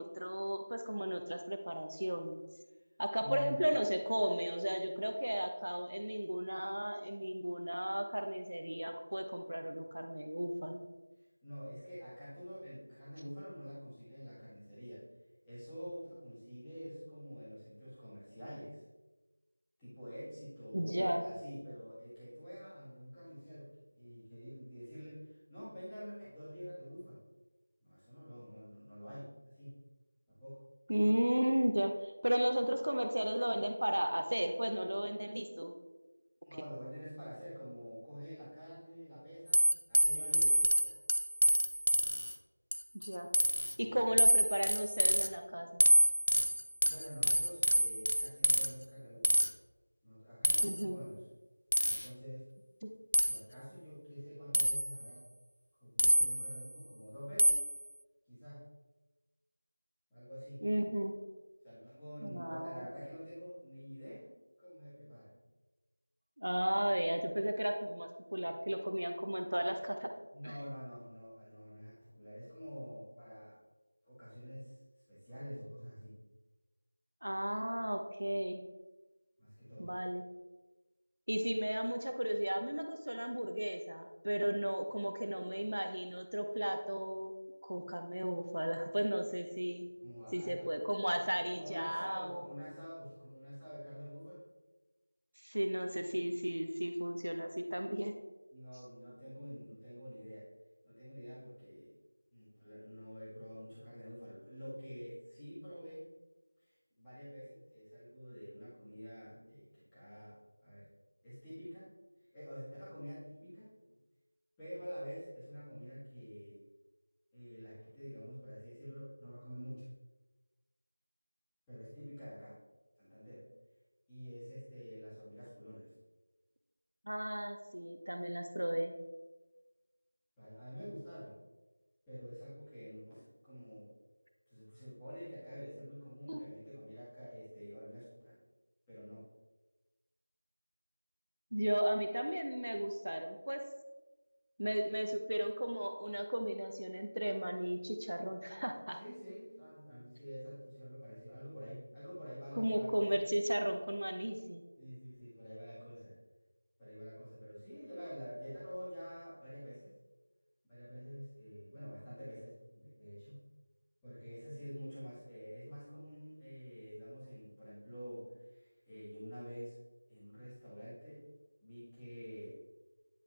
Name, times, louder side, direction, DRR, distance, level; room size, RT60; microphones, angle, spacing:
voice 1, 0.0-2.4 3.0-10.8 20.7-21.3 30.9-35.7 42.9-43.3 43.8-45.8 50.6-51.0 52.8-52.9 60.6-61.1 62.2-62.9 66.4-70.1 70.4-70.5 77.2-78.6 79.8-80.2 81.3-87.3 87.6-89.9 90.3-92.4 95.4-98.1 127.0-128.9 136.3-136.4 141.5-143.6 144.6-149.0 152.6-154.6, equal, 70° right, 5 dB, 0.9 m, -35 dB
voice 2, 3.2-3.7 11.2-15.0 15.4-18.8 19.8-27.2 27.8-29.8 30.3-30.6 36.4-41.0 43.7-44.2 46.9-49.4 50.0-51.2 51.8-52.5 53.2-55.2 55.8-57.6 58.3-58.6 60.1-60.7 61.6-64.3 64.6-65.3 70.3-73.6 74.1-74.8 75.1-76.2 79.4-79.9 90.0-90.7 91.5-94.5 98.5-100.5 100.8-101.9 102.3-106.1 106.6-110.9 111.2-111.9 112.3-113.7 114.6-116.6 117.3-119.9 121.7-122.6 123.0-123.5 124.1-125.9 130.4-131.4 132.1-133.9 134.5-138.4 138.9-139.3 149.0-153.1 154.8-156.2 156.8-159.9 160.6-163.4 164.0-169.8 170.1-171.3 171.6-172.6, equal, 5° left, -14 dB, 1.8 m, -48 dB
sound 1, 39.5-42.3 42.7-43.1 43.3-43.7 44.2-45.3 45.8-48.7 49.2-49.5 50.4-50.8 51.7-52.1 53.1-53.4 54.5-55.0 56.0-56.6 57.4-57.8, equal, 75° left, 0.6 m, -27 dB
9.9 x 4.0 x 3.3 m, 1.1 s
figure-of-eight pair, 175°, 0 cm